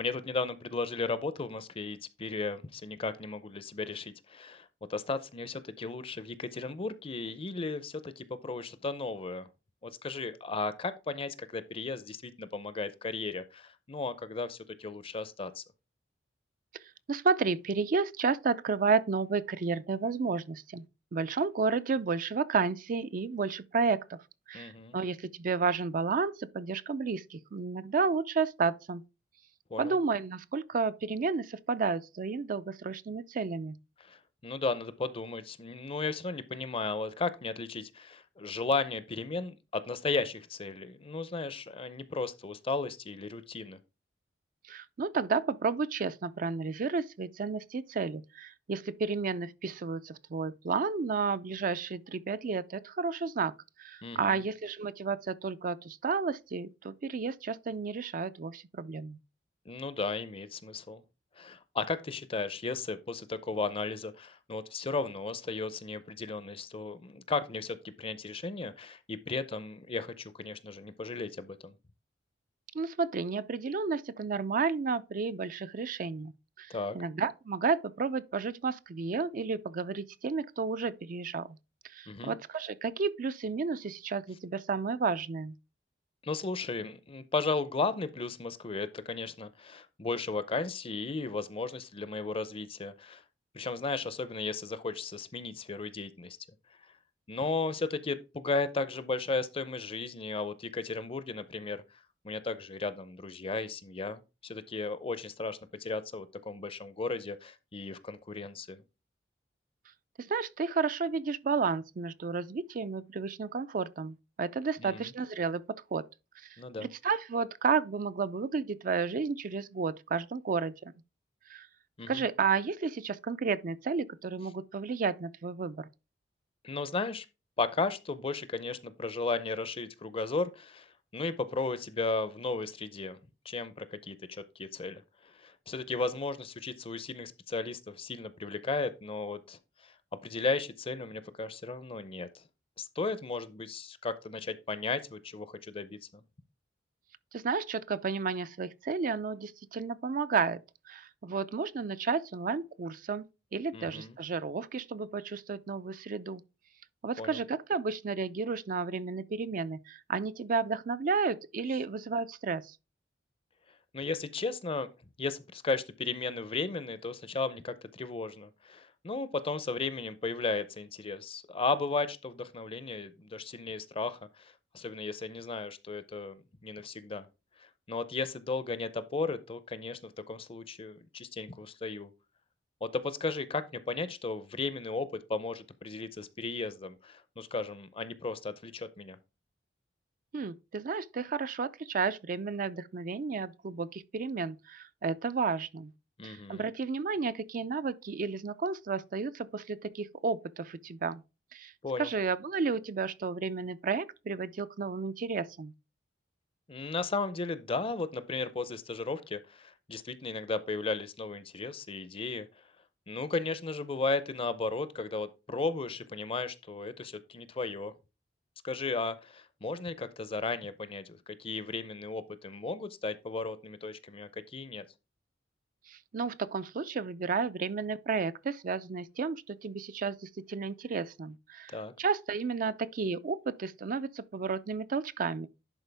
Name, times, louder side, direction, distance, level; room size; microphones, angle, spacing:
voice 1, 0.0-9.5 9.8-15.6 24.5-25.0 29.7-29.9 34.0-43.8 54.0-54.4 59.7-61.0 61.4-71.7 76.7-77.0 82.1-82.4 86.2-93.2 93.5-96.4 97.3-101.8 102.2-108.8 114.8-115.1 116.6-116.9 122.0-122.2 126.6-127.3 127.6-133.2 133.5-139.9 140.2-142.4 142.8-146.0 153.7-154.1 157.2-157.4 163.9-164.9 165.2-177.3 177.6-182.1 182.8-189.2 196.2-196.7 201.8-202.1 206.7-212.5 213.1-217.9 218.6-224.8 231.7-231.9, left 3 dB, 30° left, 0.6 m, -35 dB
voice 2, 17.1-20.8 21.1-24.2 24.5-29.0 29.8-33.8 44.7-53.5 53.8-59.2 72.7-76.3 76.6-81.5 81.9-85.5 110.3-115.6 115.9-116.0 116.8-120.9 121.5-121.7 122.1-125.9 147.3-150.6 150.9-153.2 153.5-156.4 157.0-162.8 190.3-195.9 196.2-201.2 201.5-201.7 202.0-205.7 225.9-235.5, right 5 dB, 50° right, 0.4 m, -32 dB
10.5 x 4.4 x 3.4 m
head